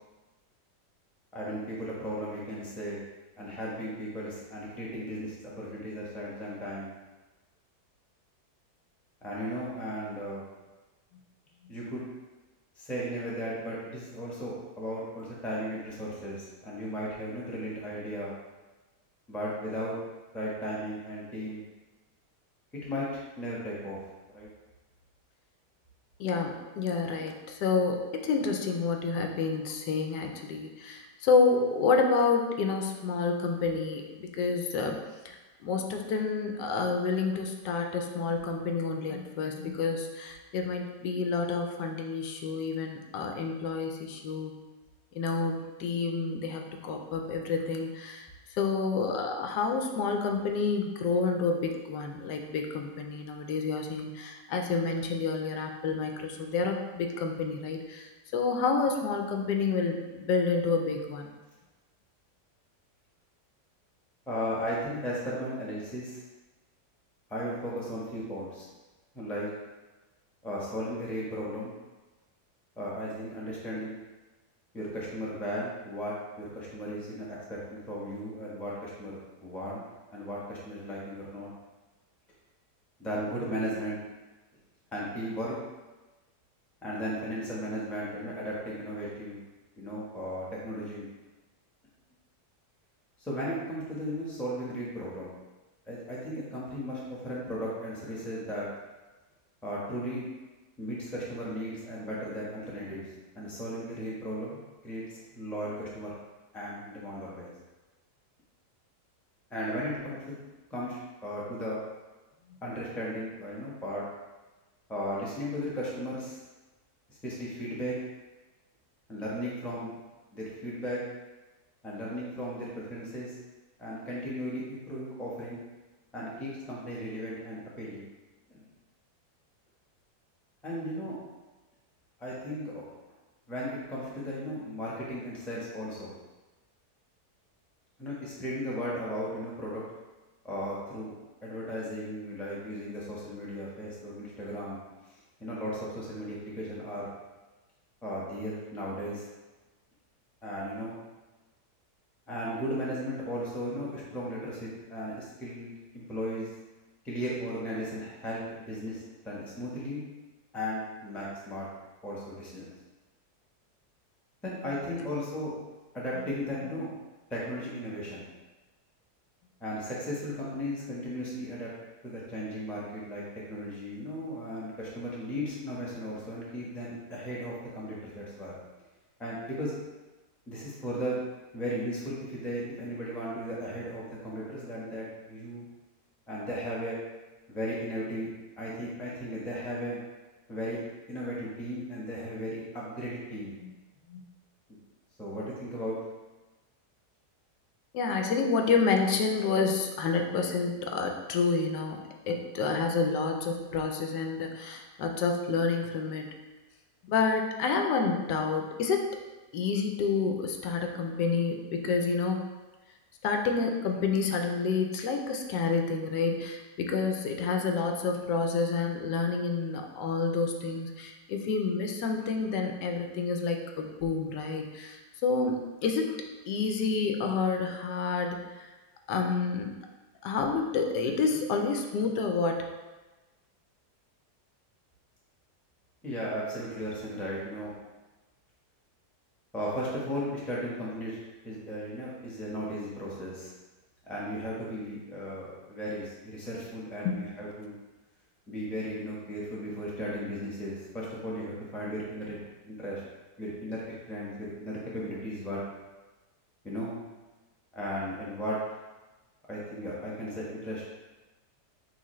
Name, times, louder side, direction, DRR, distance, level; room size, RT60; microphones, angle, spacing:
voice 1, 1.3-3.0 3.4-6.9 9.2-10.4 11.7-12.1 12.8-18.3 19.3-20.0 20.3-21.6 22.8-24.0 24.3-24.5 64.3-66.2 67.3-68.7 69.1-69.5 70.4-71.7 72.8-74.0 74.7-79.8 80.1-81.5 83.0-84.0 84.9-85.6 86.8-89.4 89.8-91.1 93.2-95.3 95.9-98.7 99.6-100.2 100.8-104.6 104.8-106.1 106.5-107.5 109.5-110.4 110.7-111.8 112.6-114.1 114.9-116.4 117.2-118.0 119.1-120.0 120.3-121.0 121.8-123.4 123.8-125.6 126.1-128.0 128.5-128.7 130.6-131.2 132.2-132.9 133.5-136.1 138.0-139.8 140.4-141.1 141.4-144.8 145.4-147.1 148.0-149.2 150.4-150.9 152.3-156.5 157.0-160.0 160.5-161.7 162.0-162.7 164.4-165.5 165.9-166.9 167.3-168.3 169.6-171.7 172.0-178.5 179.2-179.8 180.5-181.2 181.5-185.6 186.3-187.0 187.5-188.3 188.6-190.0 190.5-190.8 191.1-193.6 195.2-196.0 236.0-237.7 239.5-241.2 241.4-243.5 244.1-247.8 248.5-252.4 252.6-253.0 253.4-255.6 256.6-257.0 257.7-258.6 259.5-261.0, equal, ahead, -6 dB, 0.6 m, -36 dB
voice 2, 26.2-35.4 35.6-44.6 45.1-61.3 165.0-165.1 193.6-193.7 194.1-194.2 197.9-206.3 207.1-209.0 209.5-212.5 213.2-226.2 226.5-228.6 229.1-229.8 230.2-232.7 247.0-247.2, left 4 dB, 85° left, 3 dB, 1.2 m, -29 dB
6.5 x 2.5 x 3.1 m, 1.2 s
omnidirectional pair, 1.8 m